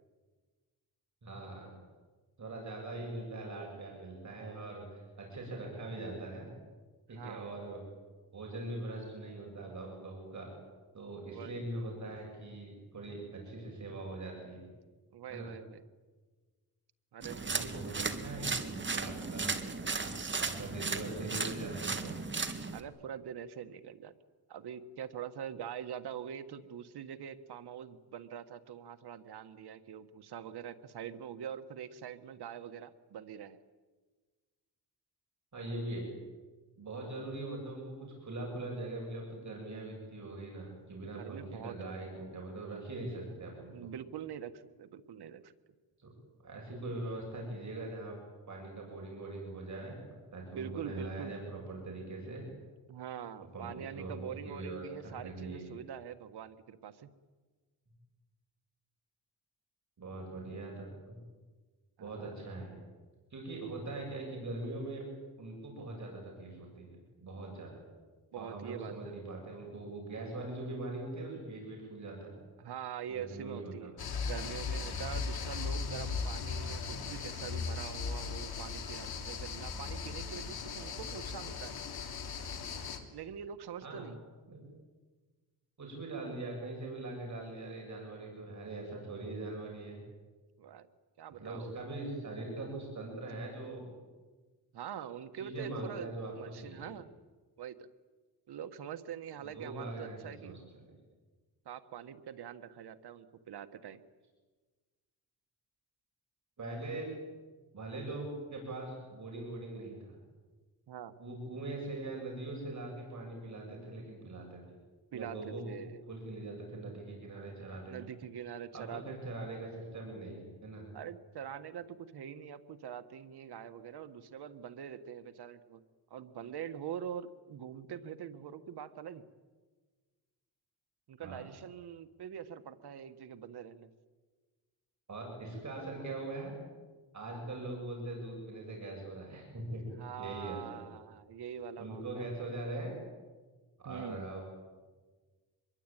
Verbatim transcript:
हाँ, थोड़ा ज्यादा ही मिलता है, लाड प्यार मिलता है और अच्छे से रखा भी जाता है। ठीक है, हाँ। और भोजन भी भ्रष्ट नहीं होता गौ बहू का। तो इसलिए वही भी होता है कि थोड़ी अच्छी सी सेवा हो जाती है है वही ना। वही वही। अरे बिल्कुल बिल्कुल। आपका दिन तो ऐसे ही निकल जाएगा। अरे पूरा दिन ऐसे ही निकल जाता है। अभी क्या थोड़ा सा गाय ज्यादा हो गई तो दूसरी जगह एक फार्म हाउस बन रहा था, तो वहां थोड़ा ध्यान दिया कि वो भूसा वगैरह का साइड में हो गया और फिर एक साइड में गाय वगैरह बंधी रहे। हाँ, ये भी है, बहुत जरूरी है, मतलब उनको कुछ खुला खुला जगह मिले। अब तो गर्मियाँ भी इतनी हो गई ना कि बिना गर्मी पंखे का बहुत है। गाय को क्या मतलब रख ही नहीं सकते अपन लोग। बिल्कुल नहीं रख सकते, बिल्कुल नहीं रख सकते। तो ऐसी कोई व्यवस्था कीजिएगा जहाँ पानी का बोरिंग वोरिंग हो जाए, ताकि उनको बिल्कुल नहलाया बिल्कुल। जाए प्रॉपर तरीके से। हाँ, और पानी आने का पंखों बोरिंग की वोरिंग भी है, व्यवस्था सारी चीजें करिए। सुविधा है भगवान की कृपा से। बहुत बढ़िया है तब तो, बहुत हाँ। अच्छा है। क्योंकि होता है क्या है कि गर्मियों में उनको बहुत ज़्यादा तकलीफ होती है, बहुत ज़्यादा। और बहुत, हम ये लोग बात समझ तो। नहीं पाते उनको, वो गैस वाली जो बीमारी होती है ना, जो पेट वेट फूल जाता है, हाँ, ये ऐसे में गर्मियों में होती है। मतलब। गर्मियों में होता है, और दूसरा लोग गर्म पानी या कुछ भी जैसा भी भरा हुआ हो पानी पीना, जैसे बिना पानी पीने की वजह से उनको भी नुकसान होता है, लेकिन ये लोग समझते हाँ, नहीं। कुछ भी डाल दिया, कहीं से भी ला के डाल दिया, अरे जानवर ही तो है, अरे ऐसा थोड़ी है जानवर ही है। वाह, क्या मतलब बताओ। उसका भी शरीर का कुछ तंत्र है जो हाँ, उनके भी तो चीजें एक पूरा मांगता है जो आपको मशीन। चाहिए। हाँ, वही तो। लोग समझते नहीं, हालांकि लोग हमारा तो आए अच्छा है कि समझते नहीं है। साफ पानी का ध्यान रखा जाता है उनको पिलाते टाइम। पहले भले लोग के पास बोरिंग वोरिंग नहीं था, हाँ, वो कुएं से या नदियों से ला के पानी पिलाते थे, लेकिन पिलाते थे। या पिलाते गऊ थे। खोल के ले जाते थे, नदी के किनारे चराते थे। नदी के किनारे अब तो चराते खैर थे। चराने का सिस्टम ही नहीं है है ना। अरे चराने का तो कुछ है ही नहीं, आपको चराते ही नहीं है गाय वगैरह, और दूसरे बात बंधे रहते हैं बेचारे ढोर। और बंधे ढोर और घूमते फिरते ढोरों की बात अलग है। उनका हाँ, डाइजेशन पे भी असर पड़ता है एक जगह बंधे रहने से। और इसका असर क्या हो गया है, आजकल लोग बोलते हैं दूध पीने से गैस हो रहा है यही असर है। हाँ, यही वाला उनको मामला है। गैस हो जा रहे हैं। और हम्म।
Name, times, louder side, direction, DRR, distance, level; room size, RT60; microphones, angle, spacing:
voice 1, 1.2-1.7 2.4-6.5 7.1-7.8 8.3-10.5 10.9-14.6 15.3-15.5 17.5-19.5 20.0-20.1 20.4-22.2 35.5-36.1 36.8-37.9 38.2-43.9 46.0-46.1 46.4-48.2 48.5-50.0 50.3-52.4 53.5-54.9 55.2-55.6 60.0-61.2 62.0-62.8 63.3-65.0 65.4-67.8 68.4-72.3 73.1-74.0 83.8-84.1 84.5-84.6 85.8-90.0 91.4-93.9 95.4-96.9 99.4-100.2 100.4-100.6 106.6-107.1 107.7-110.2 111.2-114.6 115.1-115.8 116.1-118.0 118.7-120.8 131.2-131.4 135.1-136.5 137.1-139.8 140.2-140.8 141.8-142.9 143.8-144.4, right 2 dB, 45° right, 0 dB, 7.9 m, -42 dB
voice 2, 7.1-7.5 11.3-11.6 15.1-15.8 17.1-17.6 22.7-24.1 24.5-33.6 41.1-42.0 43.7-45.5 50.5-51.4 52.9-57.1 62.0-62.1 68.3-69.2 72.6-73.9 74.2-81.7 83.1-84.2 90.6-90.9 91.2-91.8 94.7-96.1 96.3-97.1 97.6-97.7 98.5-100.6 101.6-104.0 110.9-111.1 115.1-116.0 117.9-119.2 120.9-125.8 126.1-129.2 131.1-133.9 139.9-142.3 143.8-144.2, right 8 dB, 85° right, 10 dB, 1.6 m, -44 dB
sound 1, 17.2-22.8, right 4 dB, 30° right, 2.2 m, -36 dB
sound 2, 74.0-83.0, left 5 dB, 75° left, 3.3 m, -38 dB
26.0 x 22.5 x 9.2 m, 1.4 s
cardioid pair, 105°, 38 cm